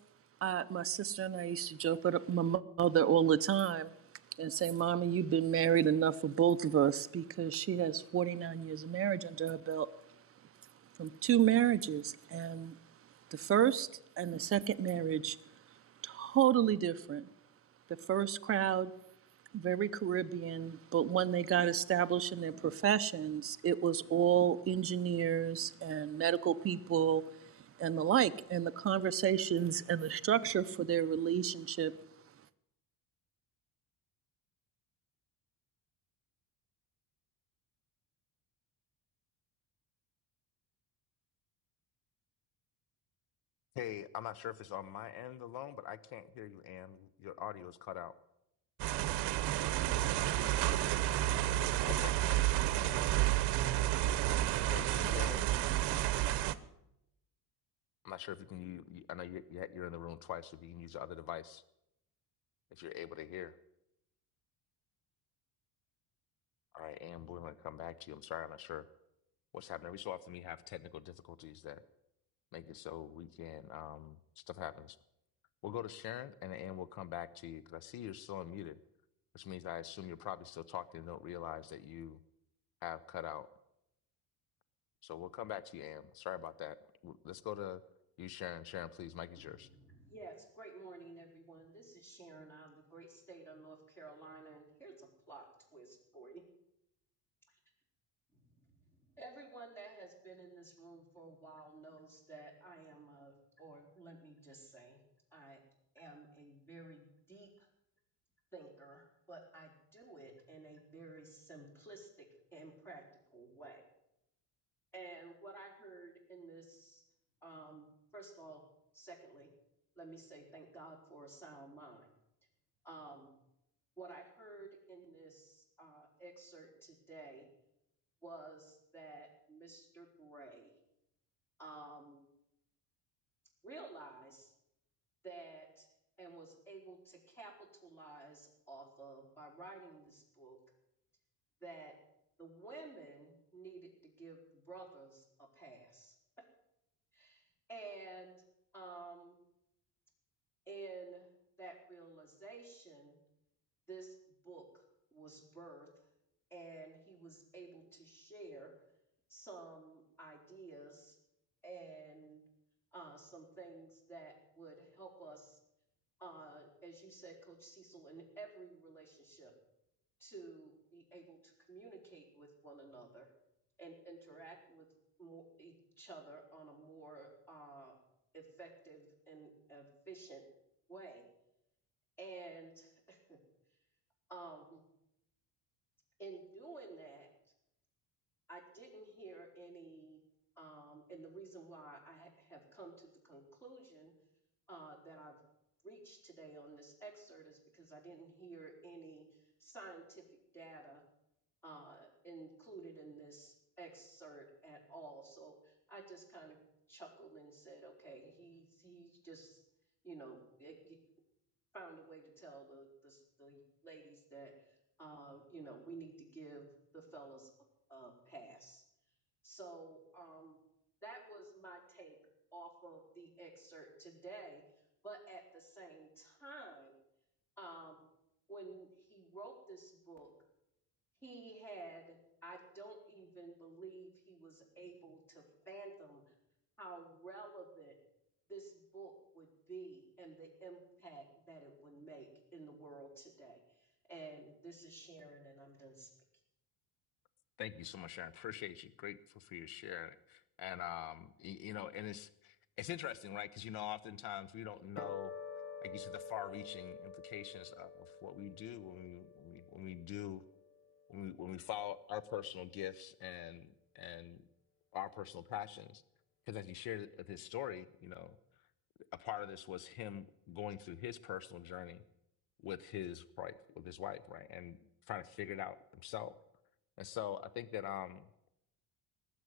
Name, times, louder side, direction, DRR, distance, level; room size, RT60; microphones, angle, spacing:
voice 1, 0.4-3.9 4.4-9.9 11.0-12.7 13.3-13.9 14.2-15.4 16.0-17.3 18.1-18.9 19.5-27.2 27.8-31.9, right 10 dB, 30° right, 12 dB, 0.6 m, -30 dB
voice 2, 43.8-48.2 51.9-52.5 54.7-55.4 58.0-61.6 62.7-63.5 66.7-68.8 69.5-71.8 72.5-75.0 75.6-78.8 79.3-82.2 82.8-83.5 85.0-86.8 87.0-87.8 88.2-89.7 247.6-255.3 255.8-260.4 261.1-264.4 264.9-266.0 266.5-268.4 269.2-272.0 272.6-274.8 275.1-276.3 277.0-278.3, left 12 dB, 55° left, 18 dB, 0.7 m, -44 dB
sound 1, 48.8-56.5, right 14 dB, 65° right, 1.0 m, -31 dB
voice 3, 89.4-96.4 97.5-97.6 98.3-105.0 105.3-105.6 105.9-107.7 108.5-113.0 113.3-113.8 114.9-117.0 117.4-117.9 118.1-118.6 118.9-119.5 120.0-122.1 122.8-123.3 124.0-127.5 128.2-130.7 131.6-132.3 133.6-134.5 135.2-135.9 136.2-140.6 141.6-141.9 142.4-146.5 147.1-148.4 148.7-149.4 150.7-151.3 151.6-153.2 153.9-154.1 154.4-154.8 155.1-156.1 156.5-158.7 159.3-161.2 161.6-162.4 162.9-165.6 166.2-169.5 170.2-173.3 173.8-174.9 175.2-177.9 178.3-180.5 180.9-181.2 182.2-183.4 184.3-184.8 186.2-187.3 188.5-190.2 190.6-194.1 194.7-195.4 195.8-200.2 200.5-201.0 201.6-206.6 206.9-209.7 210.0-211.0 211.7-216.7 216.9-217.5 217.9-218.8 219.4-220.6 221.0-222.2 222.5-224.6 225.0-226.9 227.6-228.1 228.5-230.3 231.2-236.3 236.8-237.9 238.5-246.1, right 3 dB, 5° left, 0 dB, 4.6 m, -53 dB
sound 2, 255.0-261.5, left 5 dB, 30° left, 1.0 m, -49 dB
19.0 x 7.9 x 9.6 m, 0.81 s
cardioid pair, 145°, 44 cm